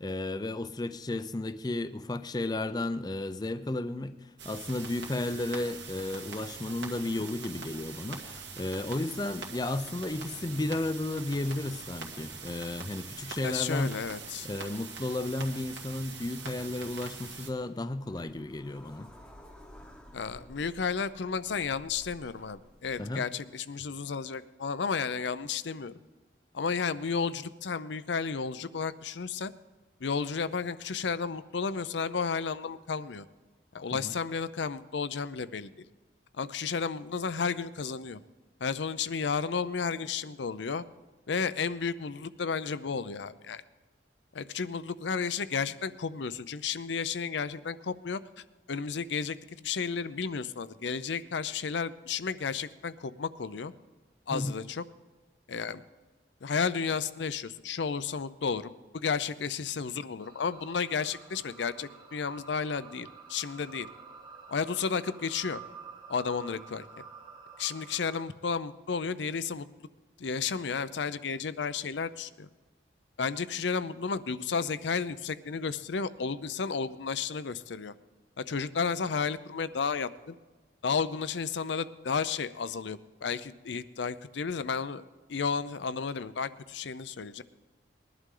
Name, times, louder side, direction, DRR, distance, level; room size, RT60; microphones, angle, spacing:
voice 1, 0.0-4.1 4.4-13.9 14.4-19.1 23.0-23.2 33.9-34.1 54.3-54.5, left 2 dB, 20° left, 12 dB, 0.4 m, -33 dB
sound 1, 4.4-17.5, right 4 dB, 80° right, 2.1 m, -43 dB
voice 2, 13.4-14.5 20.1-26.0 26.5-29.5 30.0-33.2 33.7-35.7 36.3-38.2 38.6-40.8 41.3-43.6 44.3-48.2 48.7-53.7 54.3-54.8 55.5-55.8 56.4-63.9 64.5-65.6 66.1-67.0 67.6-69.7 70.2-72.5 73.2-77.9 78.4-80.3 80.8-85.0 85.3-87.4, left 5 dB, 75° left, 15 dB, 0.6 m, -32 dB
sound 2, 17.9-23.1, equal, 5° left, 0.9 m, -53 dB
sound 3, 60.2-68.2, right 5 dB, 25° right, 1.1 m, -49 dB
20.5 x 11.5 x 3.8 m, 1.3 s
head